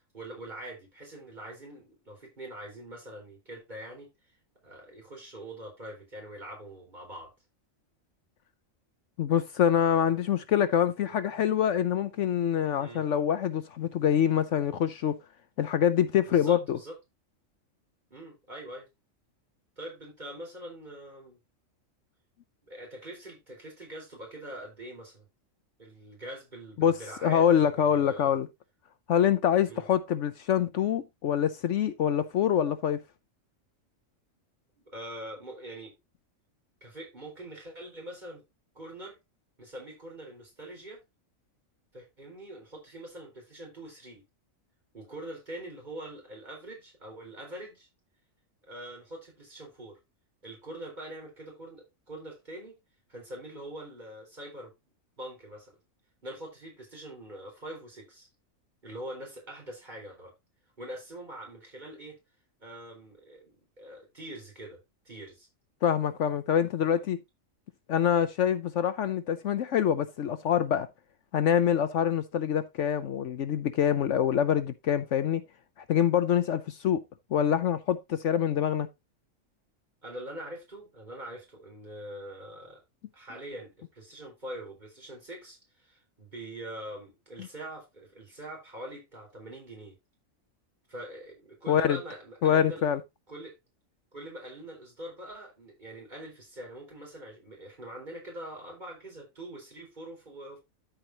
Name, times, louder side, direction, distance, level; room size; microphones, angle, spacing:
voice 1, 0.1-4.1 4.6-7.3 12.8-13.0 16.2-17.0 18.1-18.9 19.8-21.4 22.6-25.2 25.8-28.3 29.7-29.8 34.8-35.9 36.8-38.4 38.7-39.2 39.6-41.0 41.9-44.2 44.9-47.9 48.7-50.0 50.4-52.8 53.1-54.7 55.2-55.8 56.2-58.3 58.8-60.3 60.8-62.2 62.6-64.8 65.0-65.5 80.0-82.8 83.1-90.0 90.9-92.8 93.3-93.6 94.1-100.6, right 1 dB, 35° right, 4.6 m, -43 dB
voice 2, 9.2-15.2 15.6-16.8 26.8-27.0 27.2-28.5 29.1-33.0 65.8-67.2 67.9-70.9 71.3-75.4 75.9-77.0 77.3-78.9 91.7-92.0 92.4-93.0, left 9 dB, 70° left, 0.9 m, -25 dB
13.5 x 5.1 x 2.8 m
omnidirectional pair, 1.4 m